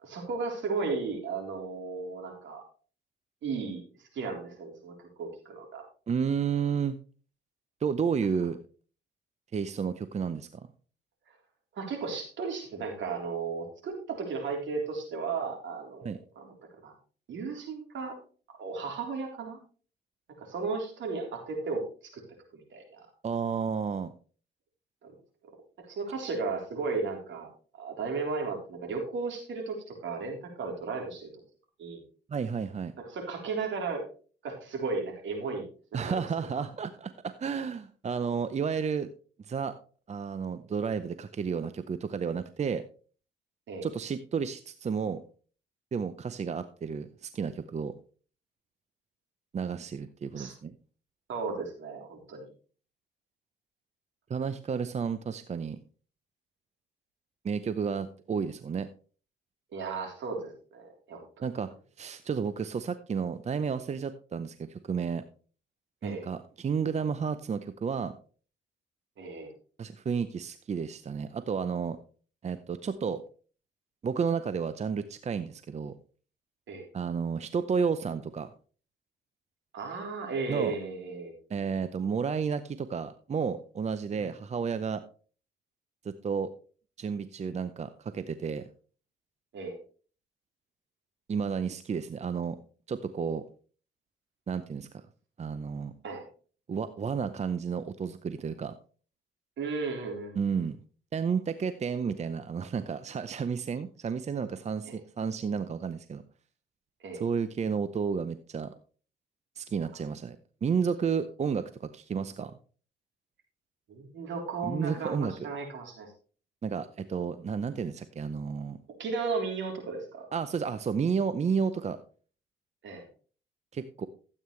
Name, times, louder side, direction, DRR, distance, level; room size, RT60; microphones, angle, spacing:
voice 1, 0.0-2.6 3.4-3.8 4.1-5.8 11.8-16.1 16.4-16.5 16.8-16.9 17.3-18.2 18.5-19.6 20.4-21.8 22.1-22.2 22.5-23.0 25.0-25.1 25.8-27.5 27.8-31.3 31.8-32.0 33.1-34.0 34.4-35.6 36.0-36.2 43.7-43.9 50.4-50.5 51.3-52.5 59.7-61.5 66.0-66.2 69.2-69.5 76.7-76.9 79.7-81.3 84.1-84.3 89.5-89.8 96.0-96.3 99.6-100.4 104.9-105.0 107.0-107.2 113.9-116.1 119.0-120.3 122.8-123.1, right 4 dB, 70° right, 2 dB, 3.7 m, -35 dB
voice 2, 6.1-6.9 7.8-8.6 9.5-10.7 16.0-16.2 23.2-24.1 32.3-32.9 35.9-39.1 39.4-39.7 40.1-42.8 43.8-45.2 45.9-48.0 49.5-50.7 54.3-55.8 57.4-58.9 61.4-65.2 66.0-68.1 69.8-72.0 72.4-73.2 74.0-75.9 76.9-78.5 80.5-80.8 81.5-85.0 86.0-86.5 87.0-88.7 91.3-92.6 92.9-93.4 94.5-95.0 95.4-95.9 96.7-98.7 100.4-100.8 101.1-106.2 107.2-108.7 109.6-110.4 110.6-112.5 114.6-115.5 116.6-118.8 120.3-122.0 123.7-124.1, right 6 dB, 35° right, 12 dB, 0.6 m, -31 dB
12.5 x 8.7 x 3.2 m, 0.39 s
cardioid pair, 90°, 20 cm